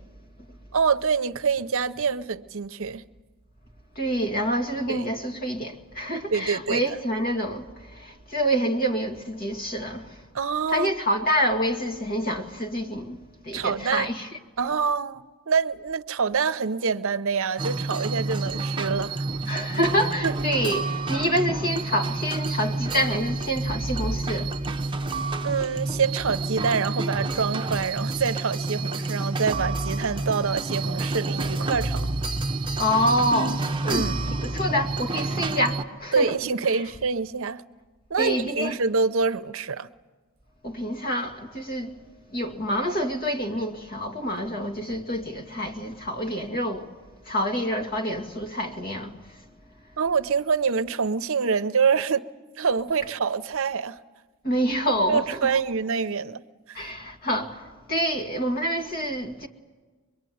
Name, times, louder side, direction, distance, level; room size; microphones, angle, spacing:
voice 1, 0.7-3.0 4.9-5.1 6.3-6.8 10.3-10.9 13.5-14.1 14.6-19.1 20.2-20.3 25.4-32.1 33.9-34.2 36.1-37.6 38.1-39.9 50.0-52.3 52.6-54.0 55.1-56.4 56.7-56.8, right 5 dB, 65° right, 0.7 m, -26 dB
voice 2, 4.0-10.2 10.7-14.3 19.5-24.5 32.8-34.1 34.4-36.4 38.2-38.8 40.6-42.0 42.3-46.9 47.2-49.4 54.4-55.5 56.7-59.5, equal, 45° left, 2.3 m, -27 dB
sound 1, 17.6-35.8, right 2 dB, 25° right, 0.9 m, -29 dB
24.0 x 22.5 x 9.4 m
head